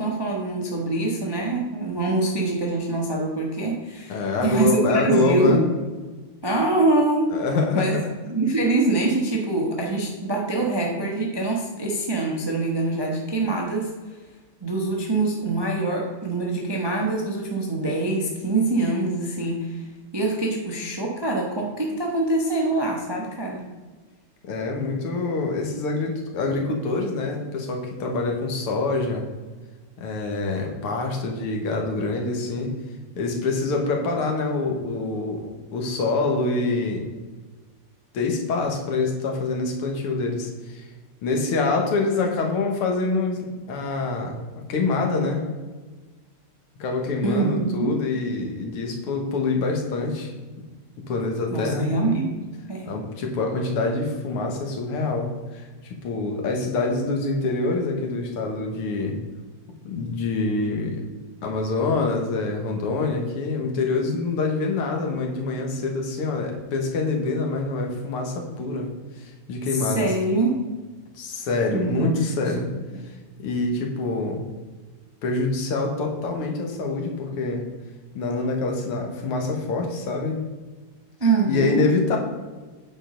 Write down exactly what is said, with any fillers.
estão falando sobre isso, né? Vamos fingir que a gente não sabe o porquê. É a Mas o Globo, é a Globo, né? Brasil. Aham. Mas, infelizmente, tipo, a gente bateu o recorde, eu não, esse ano, se eu não me engano, já de queimadas dos últimos, o maior número de queimadas dos últimos dez quinze anos, assim. E eu fiquei, tipo, chocada. Com- O que que tá acontecendo lá, sabe, cara? É muito. Esses agri- agricultores, né? O pessoal que trabalha com soja, é, pasto de gado grande, assim, eles precisam preparar, né, o, o, o solo e ter espaço para eles estar fazendo esse plantio deles. Nesse ato, eles acabam fazendo a, a queimada, né? Acaba queimando Uhum. tudo e, e disso po- polui bastante o planeta Nossa, Terra. realmente. É. A- Tipo, a quantidade de fumaça é surreal. Tipo, as cidades dos interiores aqui do estado de, de Amazonas, é, Rondônia, aqui, o interior não dá de ver nada, mas de manhã cedo assim, olha, pensa que é neblina, mas não é fumaça pura de queimadas. Sério? Sério, muito Nossa. sério. E, tipo, prejudicial totalmente à saúde, porque na mão daquela cida- fumaça forte, sabe? E é Uhum. inevitável.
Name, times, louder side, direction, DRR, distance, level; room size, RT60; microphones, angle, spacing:
voice 1, 0.0-5.6 6.4-7.3 7.7-8.0 8.3-13.9 14.6-19.8 20.1-23.6 47.2-47.9 51.5-52.4 52.7-52.9 69.8-70.6 71.7-72.5 81.2-81.9, right 2 dB, 30° right, -1 dB, 0.4 m, -24 dB
voice 2, 4.1-5.6 7.3-8.0 24.4-29.2 30.0-32.7 33.2-37.1 38.1-40.9 41.2-45.4 46.8-50.3 51.1-51.9 52.9-59.2 59.8-61.0 61.4-68.9 69.2-70.1 71.1-72.7 73.4-74.4 75.2-77.6 78.2-80.4 81.4-82.2, left 3 dB, 85° left, 1 dB, 2.1 m, -25 dB
8.3 x 4.5 x 5.1 m, 1.3 s
omnidirectional pair, 2.4 m